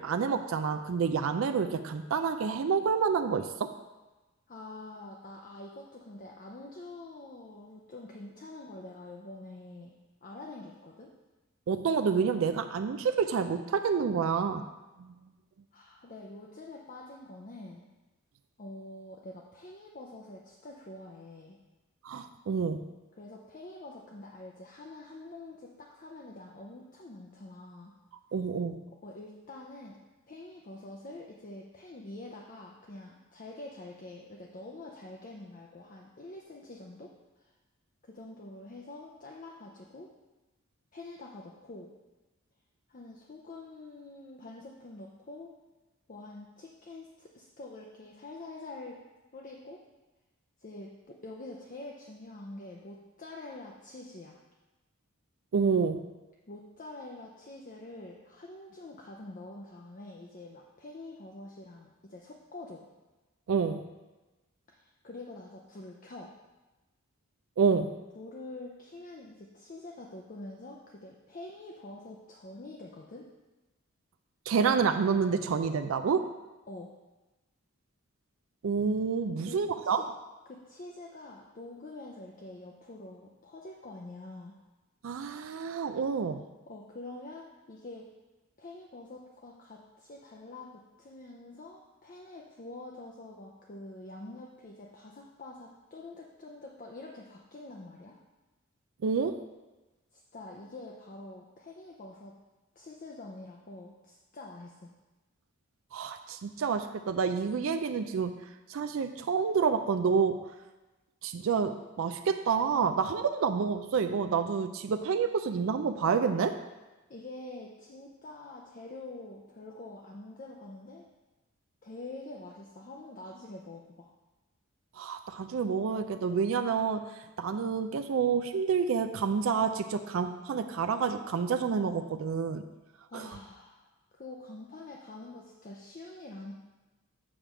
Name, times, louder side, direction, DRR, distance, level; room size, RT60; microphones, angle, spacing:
voice 1, 0.0-3.7 11.7-14.6 15.0-15.2 22.0-22.9 28.3-28.8 55.5-56.1 63.5-63.8 67.6-67.9 74.5-76.3 78.6-80.0 85.0-86.4 99.0-99.4 105.9-108.4 108.7-110.5 111.2-116.6 124.9-132.6 133.1-133.3, right 6 dB, 65° right, 8 dB, 0.4 m, -28 dB
voice 2, 4.5-9.9 10.2-11.1 15.7-17.8 18.6-21.6 23.1-27.9 29.0-30.0 30.3-37.5 38.0-40.1 40.9-41.9 42.9-45.5 46.1-49.0 49.3-49.8 50.6-54.4 56.5-62.9 64.7-66.3 68.2-73.3 76.7-76.9 79.4-80.1 80.5-84.5 86.7-88.1 88.6-98.2 100.1-102.4 102.8-104.9 117.1-121.1 121.8-124.1 133.1-136.5, left 2 dB, 40° left, -1 dB, 0.5 m, -46 dB
7.2 x 3.4 x 6.1 m, 1.1 s
head